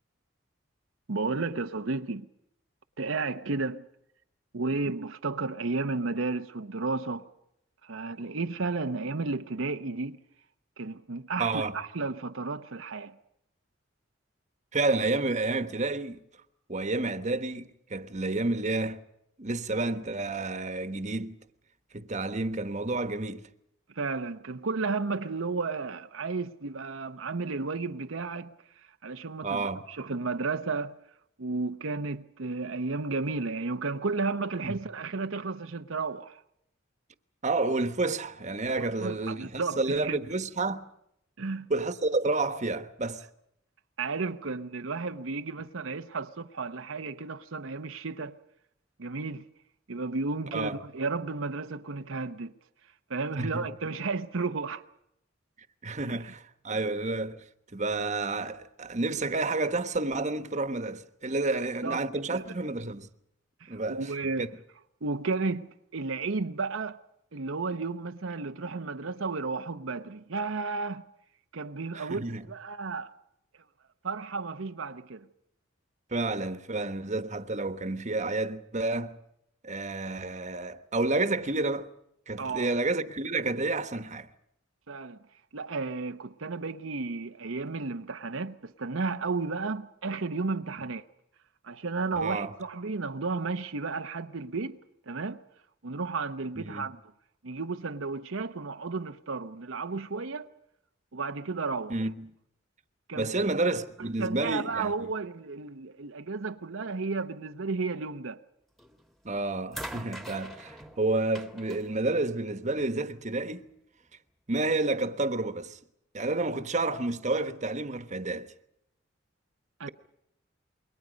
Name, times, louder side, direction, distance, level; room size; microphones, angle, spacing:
voice 1, 1.1-2.3 3.0-3.9 4.5-7.3 7.8-10.2 10.8-13.2 23.9-30.9 31.4-36.4 38.8-40.2 41.4-41.7 44.0-48.4 49.0-49.5 49.9-52.5 53.1-54.8 56.1-56.2 61.8-62.0 62.3-62.4 63.6-64.5 65.0-67.0 67.3-71.0 71.5-73.1 73.5-73.6 74.0-75.3 82.4-82.7 84.9-85.2 85.5-91.0 91.6-94.8 95.1-95.4 95.8-97.0 97.4-100.5 101.1-102.0 103.1-103.4 104.0-108.4 119.8-119.9, right 3 dB, 80° right, 0.9 m, -33 dB
voice 2, 11.4-11.8 14.7-16.2 16.7-19.0 19.4-21.4 21.9-23.5 29.4-29.8 34.6-34.7 37.4-40.9 41.7-43.2 50.5-50.8 53.4-53.7 55.8-57.4 57.7-63.1 63.7-64.0 64.4-64.5 71.9-72.5 76.1-79.2 79.6-81.9 82.3-84.3 92.2-92.5 96.6-96.9 101.9-102.3 103.2-104.9 109.2-113.7 114.5-115.8 116.1-118.5, right 2 dB, 35° right, 1.3 m, -30 dB
sound 1, 108.8-109.1 109.7-113.0 114.0-114.1, right 1 dB, ahead, 1.6 m, -44 dB
28.5 x 23.0 x 5.2 m
head